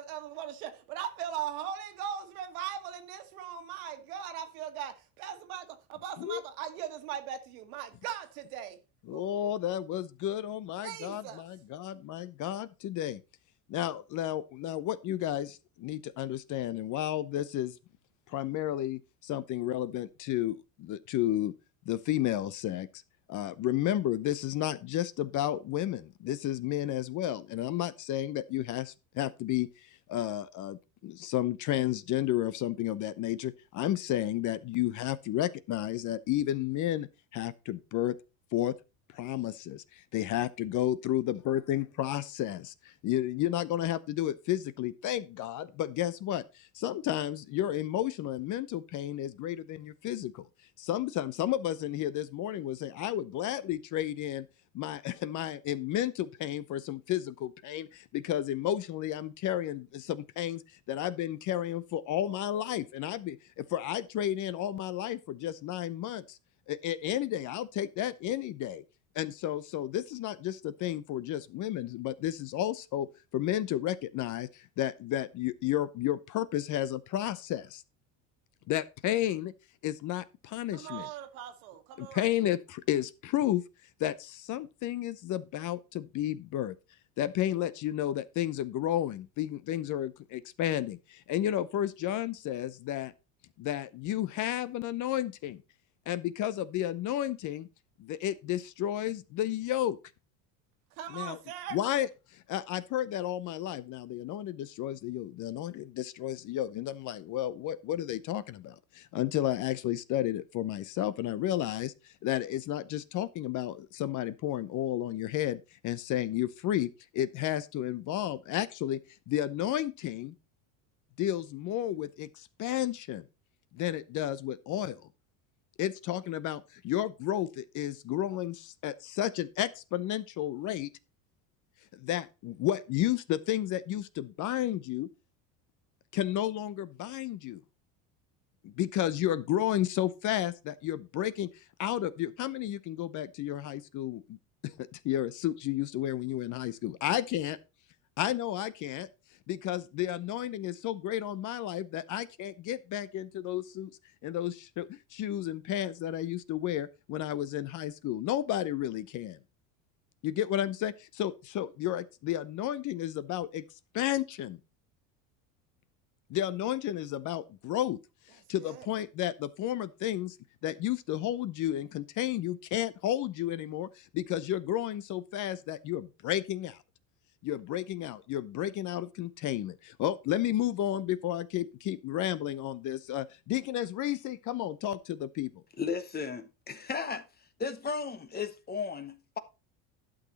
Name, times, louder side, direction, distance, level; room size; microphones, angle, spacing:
voice 1, 0.0-8.8 9.1-9.5 10.8-11.4 80.7-82.3 101.0-101.8 168.6-168.9, right 9 dB, 80° right, 1.9 m, -39 dB
voice 2, 9.1-13.2 13.7-17.7 18.3-21.5 21.9-22.9 23.3-29.7 30.1-38.2 38.5-38.7 39.1-50.5 50.8-54.5 54.7-60.6 60.9-66.4 66.7-68.8 69.1-73.1 73.3-77.8 78.7-79.5 79.8-81.1 82.0-83.6 84.0-86.7 87.2-93.1 93.6-95.6 96.1-97.7 98.0-100.0 101.1-101.4 101.7-111.9 112.2-119.0 119.3-120.3 121.2-123.2 123.7-125.0 125.8-130.9 131.9-135.1 136.1-137.6 138.6-141.5 141.8-144.4 144.6-147.6 148.2-149.1 149.5-153.9 154.2-159.4 160.2-163.6 163.9-164.6 166.3-168.0 168.5-170.4 170.6-176.8 177.4-185.6, left 12 dB, 45° left, 0.8 m, -32 dB
voice 3, 185.8-187.2 187.6-189.4, left 5 dB, 20° left, 1.0 m, -35 dB
11.5 x 6.3 x 4.1 m
supercardioid pair, 105°, 42 cm